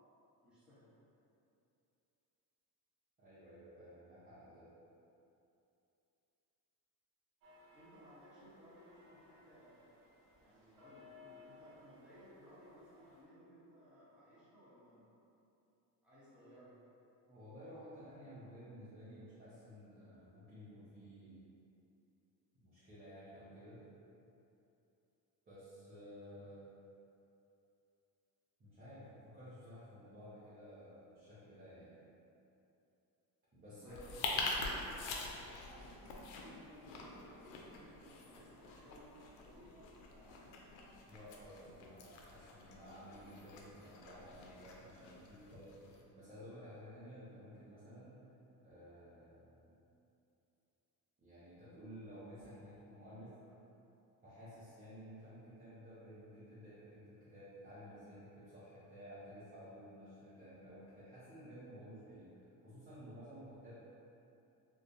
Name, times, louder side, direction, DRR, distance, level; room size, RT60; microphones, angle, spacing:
voice 1, 0.4-0.9 7.7-9.8 10.4-15.1 16.0-16.8 33.8-39.1 39.3-40.5, equal, 5° right, -12 dB, 1.1 m, -60 dB
voice 2, 3.2-4.7 17.3-21.4 22.6-23.8 25.5-26.6 28.6-32.0 33.5-34.3 41.1-48.2 48.6-49.7 51.2-53.3 54.2-63.7, equal, 25° right, -12 dB, 0.7 m, -54 dB
sound 1, 7.4-13.2, left 3 dB, 50° right, 0.9 m, -62 dB
sound 2, 33.9-46.0, left 3 dB, 85° left, 0.6 m, -45 dB
Istanbul Spice Bazaar (aka Egyptian Bazaar) ambience, 34.0-42.8, left 1 dB, 60° left, 0.8 m, -63 dB
3.5 x 2.3 x 2.7 m, 2.8 s
cardioid pair, 115°, 41 cm